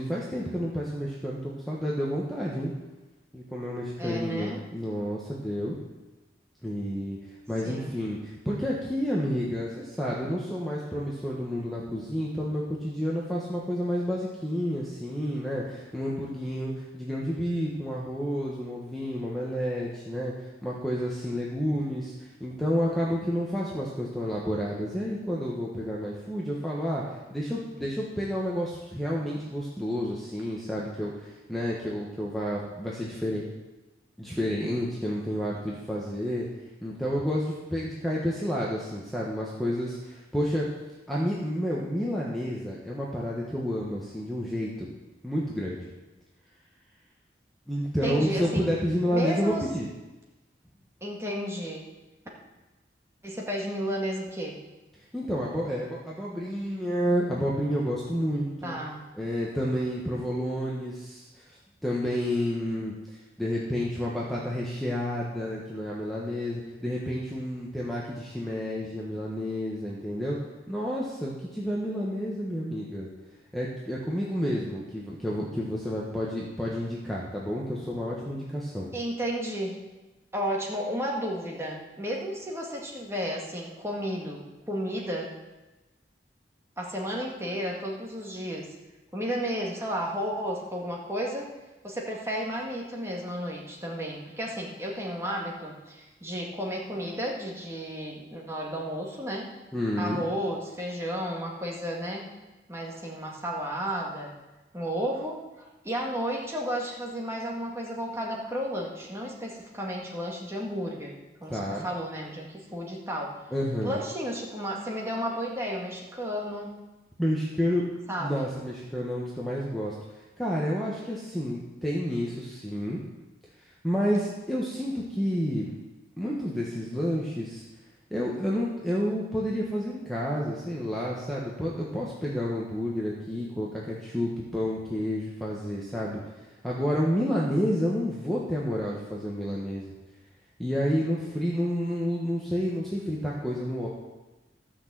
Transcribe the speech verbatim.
Faz tempo que eu não peço mexicano, tô com saudade, deu vontade, né? De comer um mexicano. É, né? Nossa, deu. E... Mas Sim. enfim, porque aqui, amiga, você sabe, eu não sou mais promissor do mundo na cozinha, então no meu cotidiano eu faço uma coisa mais basiquinha, assim, né? Um hamburguinho de grão de bico, um arroz, um ovinho, uma omelete, né? Uma coisa assim, legumes. Então eu acabo que não faço umas coisas tão elaboradas. E aí quando eu vou pegar no iFood, eu falo, ah, deixa eu, deixa eu pegar um negócio realmente gostoso, assim, sabe? Que eu, né, que eu, que eu vá, vai ser diferente. diferente, que eu não tenho hábito de fazer. Então eu gosto de, de cair pra esse lado, assim, sabe? Umas coisas... Poxa, a mi, meu, milanesa é uma parada que eu amo, assim, de um jeito muito grande. Então, Entendi, se eu assim, puder pedir milanesa, eu vou pedir. Entendi. E você pede milanesa o quê? Então, abo, é, abobrinha, abobrinha eu gosto muito. Tá. É, também provolones, também... De repente uma batata recheada, que não é a milanesa. De repente um temaki de shimeji, a milanesa, entendeu? Nossa, o que tiver milanesa, minha amiga. É, é comigo mesmo que, que, eu, que você vai, pode, pode indicar, tá bom? Que eu sou uma ótima indicação. Entendi. Ótimo. Uma dúvida. Mesmo se você tiver, assim, comido comida a semana inteira, todos os dias, comida mesmo, sei lá, arroz com alguma coisa... Você prefere marmita mesmo à noite também? Porque assim, eu tenho um hábito de comer comida de, de, na hora do almoço, né? Hum. Arroz, feijão, uma coisa, né? Mais assim, uma salada, um ovo. E à noite eu gosto de fazer mais alguma coisa voltada pro lanche. Não especificamente lanche de hambúrguer, como tá. você falou, né? Junk food e tal. Uhum. Lanchinhos, tipo, uma, você me deu uma boa ideia, um mexicano. Mexicano? Sabe? Nossa, mexicano é um dos que eu mais gosto. Cara, eu acho que assim, tem isso sim, mas eu sinto que muitos desses lanches eu, eu, não, eu poderia fazer em casa, sei lá, sabe? Eu posso pegar um hambúrguer aqui, colocar ketchup, pão, queijo, fazer, sabe? Agora, um milanesa, eu não vou ter a moral de fazer um milanesa. E aí, no frio, não, não, não, sei, não sei fritar coisa no,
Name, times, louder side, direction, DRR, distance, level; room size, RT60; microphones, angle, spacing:
voice 1, 0.0-2.7 3.3-5.8 6.6-7.2 7.5-20.3 20.6-27.0 27.3-33.4 34.2-36.5 36.8-40.7 41.1-44.9 45.2-45.9 47.7-49.8 55.1-58.8 59.2-63.0 63.4-70.4 70.7-73.1 73.5-78.9 99.7-100.2 111.5-111.8 113.5-114.0 117.2-117.8 118.2-119.9 120.4-123.0 123.8-125.7 126.2-127.6 128.1-136.2 136.6-139.9 140.6-143.9, equal, ahead, -5 dB, 1.4 m, -30 dB
voice 2, 4.0-4.7 7.6-7.9 48.0-48.6 49.1-49.6 51.0-51.8 53.2-54.6 58.6-59.1 78.9-79.8 80.3-85.3 86.8-88.7 89.1-91.5 91.8-99.5 100.0-102.3 102.7-104.3 104.7-111.1 111.4-113.4 113.8-116.7 118.1-118.5, equal, 15° right, -2 dB, 2.0 m, -33 dB
13.5 x 6.3 x 7.6 m, 1.1 s
head